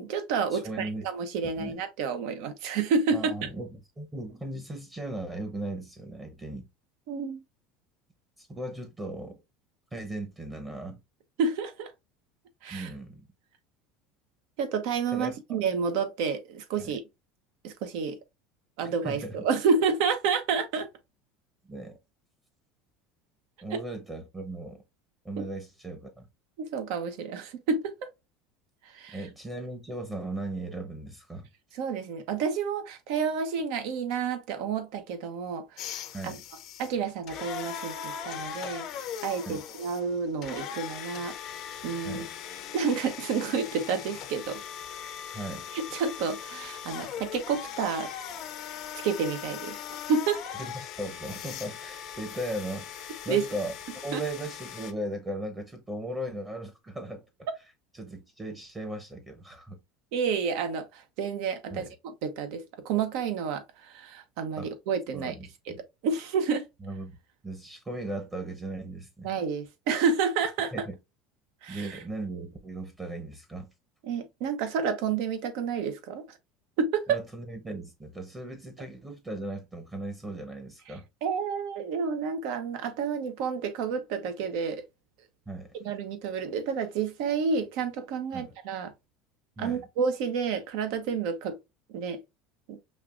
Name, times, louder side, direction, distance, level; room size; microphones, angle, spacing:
voice 1, 0.0-3.5 7.1-7.4 11.4-11.9 12.6-12.9 14.6-17.0 17.6-18.1 18.8-20.9 23.7-23.8 25.4-25.5 26.6-28.1 28.8-29.3 31.7-36.4 36.8-38.9 39.2-41.4 41.8-42.2 42.7-44.6 45.7-48.1 48.9-49.8 50.1-50.4 53.3-53.4 54.1-54.2 60.1-65.3 65.7-65.8 66.0-66.7 69.2-70.7 71.6-72.0 74.0-76.4 76.8-77.2 80.9-84.8 85.8-88.9 89.6-91.6 91.9-92.2 92.7-92.8, right 5 dB, 70° right, 0.9 m, -30 dB
voice 2, 0.5-1.1 1.6-1.8 3.1-3.7 4.0-6.7 8.4-9.4 9.9-11.0 12.7-13.3 15.1-15.6 16.8-16.9 19.0-19.4 21.7-22.0 23.6-24.8 25.2-26.3 29.1-31.5 36.1-36.4 39.4-39.6 42.0-42.3 45.3-45.6 50.6-53.7 54.0-57.5 58.0-59.8 61.7-61.9 64.6-64.7 65.1-65.8 66.8-67.2 67.4-69.3 70.7-71.0 71.7-73.7 77.1-81.1 85.5-85.7 88.3-88.5 89.6-89.8, right 1 dB, 15° right, 0.9 m, -37 dB
sound 1, 35.8-54.9, left 9 dB, 55° left, 0.6 m, -40 dB
5.3 x 2.5 x 2.5 m
supercardioid pair, 120°, 0 cm